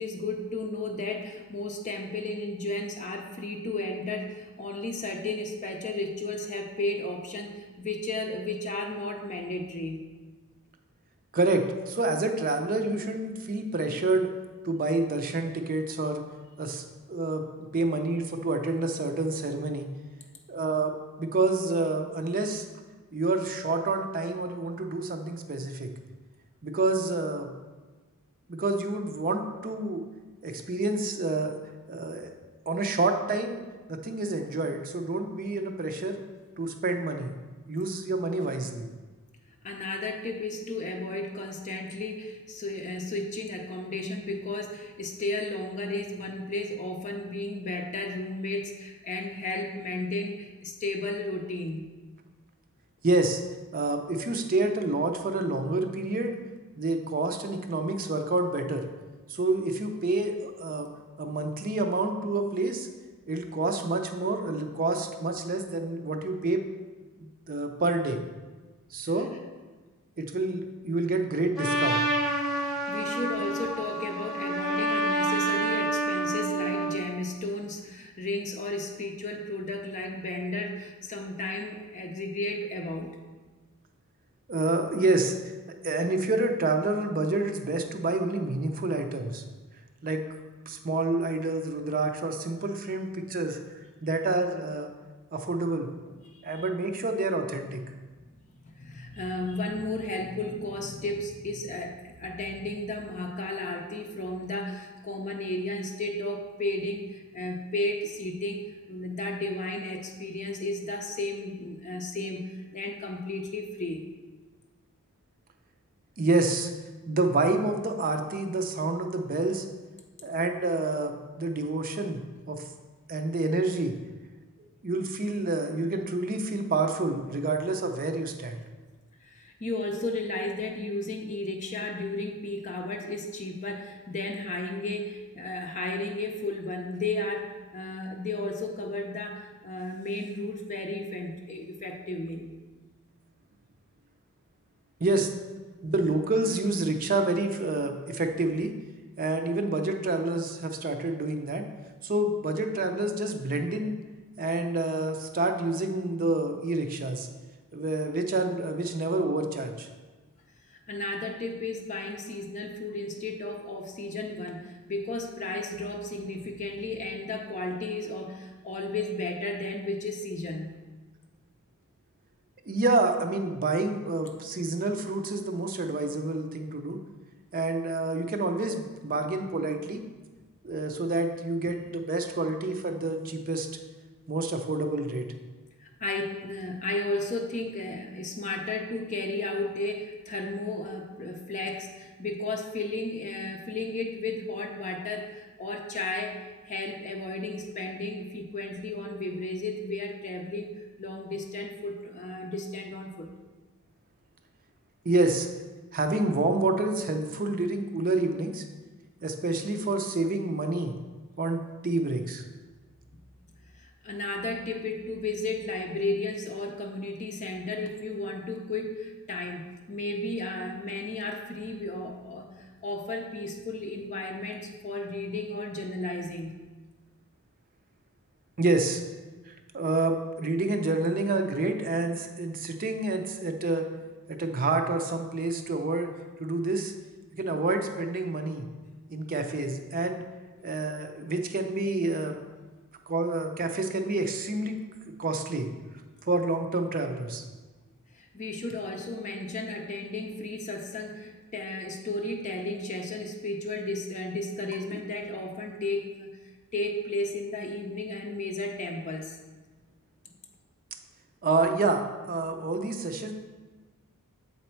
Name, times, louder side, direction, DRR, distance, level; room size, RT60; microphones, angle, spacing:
voice 1, 0.0-10.0 39.6-51.9 72.4-83.1 96.3-96.6 98.7-114.1 129.2-142.5 160.7-170.7 181.6-181.8 185.8-203.3 213.8-226.5 240.6-240.7 248.2-256.3 256.7-259.4, left 2 dB, 35° left, 3 dB, 0.5 m, -34 dB
voice 2, 11.3-14.3 14.6-16.2 16.6-19.9 20.5-22.7 23.1-25.9 26.6-27.5 28.5-30.0 30.4-31.5 31.9-32.3 32.7-33.6 33.9-36.2 36.6-37.3 37.7-38.9 53.0-53.4 53.7-56.4 56.8-58.9 59.3-60.9 61.2-62.9 63.3-66.6 67.2-68.2 68.9-69.3 70.2-72.0 84.5-85.4 85.7-89.4 90.0-90.2 90.7-93.6 94.0-94.9 95.3-95.9 96.4-97.8 116.2-116.7 117.1-119.7 120.2-122.2 122.5-122.6 123.1-124.0 124.8-128.6 145.0-145.3 145.8-148.7 149.2-151.7 152.0-154.0 154.4-157.3 157.7-159.9 172.7-177.0 177.5-180.0 180.6-183.7 184.3-185.3 205.0-205.5 205.9-208.7 209.2-211.0 211.4-212.4 228.6-229.0 229.5-233.9 234.3-236.1 236.4-236.9 237.3-238.7 239.1-240.2 240.6-242.4 243.1-244.8 245.2-245.7 246.2-247.4 261.4-263.3, right 2 dB, 40° right, 6 dB, 0.6 m, -28 dB
Trumpet, 71.6-77.0, right 1 dB, ahead, 0.9 m, -28 dB
7.6 x 4.2 x 4.4 m, 1.3 s
head